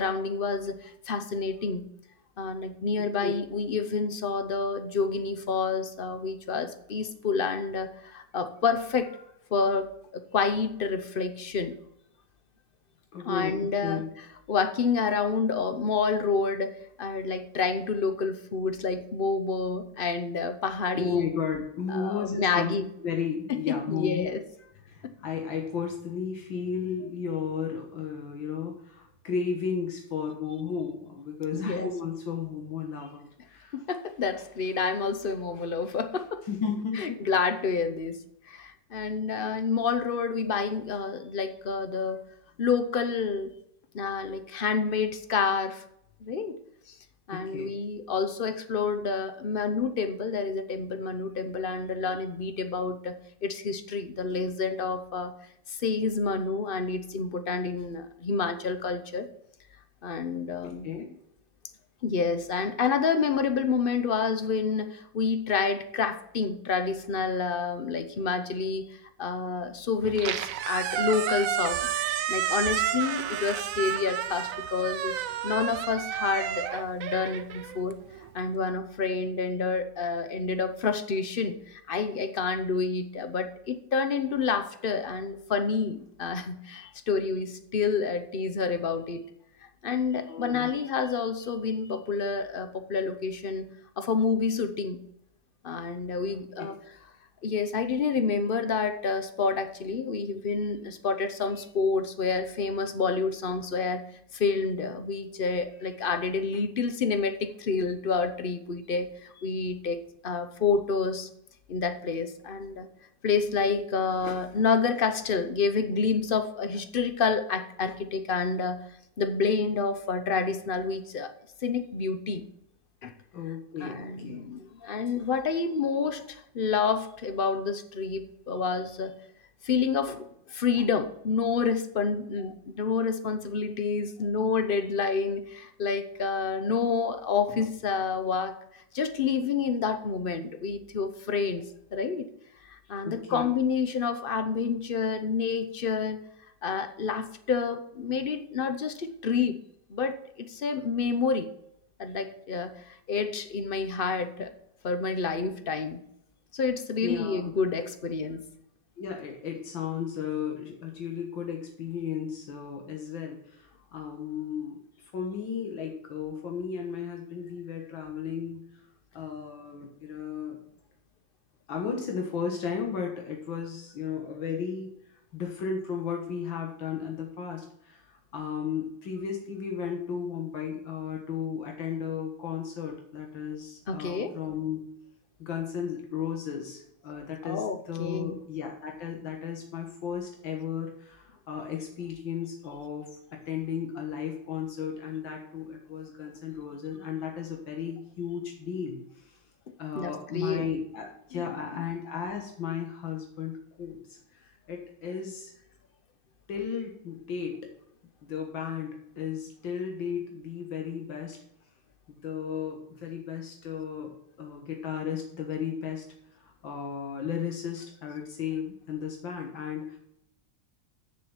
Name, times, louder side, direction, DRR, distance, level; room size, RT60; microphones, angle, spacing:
voice 1, 0.0-1.9 2.4-9.2 9.5-11.7 13.2-14.0 14.5-21.3 21.9-22.9 23.5-24.4 25.0-25.1 31.5-31.9 33.7-36.5 37.0-38.2 38.5-42.2 42.6-43.5 43.9-45.8 46.2-46.6 47.3-53.2 53.4-55.3 55.7-59.3 60.0-60.9 62.0-71.9 72.3-75.2 75.4-78.0 78.3-89.2 89.8-93.7 94.0-95.0 95.6-96.7 97.4-104.0 104.3-111.3 111.7-112.9 113.2-118.8 119.2-121.3 121.6-122.4 123.0-123.1 123.8-129.2 129.6-138.5 138.9-141.6 141.9-142.3 142.6-146.2 146.6-149.6 149.9-151.5 152.0-154.5 154.8-156.0 156.5-158.4 183.9-184.3 187.4-188.4 199.9-200.7 201.3-201.8, left 5 dB, 55° left, 9 dB, 0.6 m, -29 dB
voice 2, 3.0-3.3 13.1-14.1 20.9-22.7 23.0-24.3 24.8-33.8 36.5-37.2 39.3-39.5 47.3-47.7 60.6-61.1 90.3-90.7 96.6-96.7 123.3-124.4 142.8-143.6 157.0-157.5 159.0-164.8 165.1-168.6 169.1-170.6 171.7-174.9 175.3-184.8 185.4-199.4 199.8-205.5 206.5-207.7 208.2-211.4 212.1-214.1 214.4-216.0 216.3-220.0, left 7 dB, 85° left, 2 dB, 2.1 m, -34 dB
Squeak, 70.0-78.3, right 10 dB, 70° right, 0.8 m, -31 dB
7.6 x 6.9 x 7.2 m, 0.75 s
omnidirectional pair, 2.0 m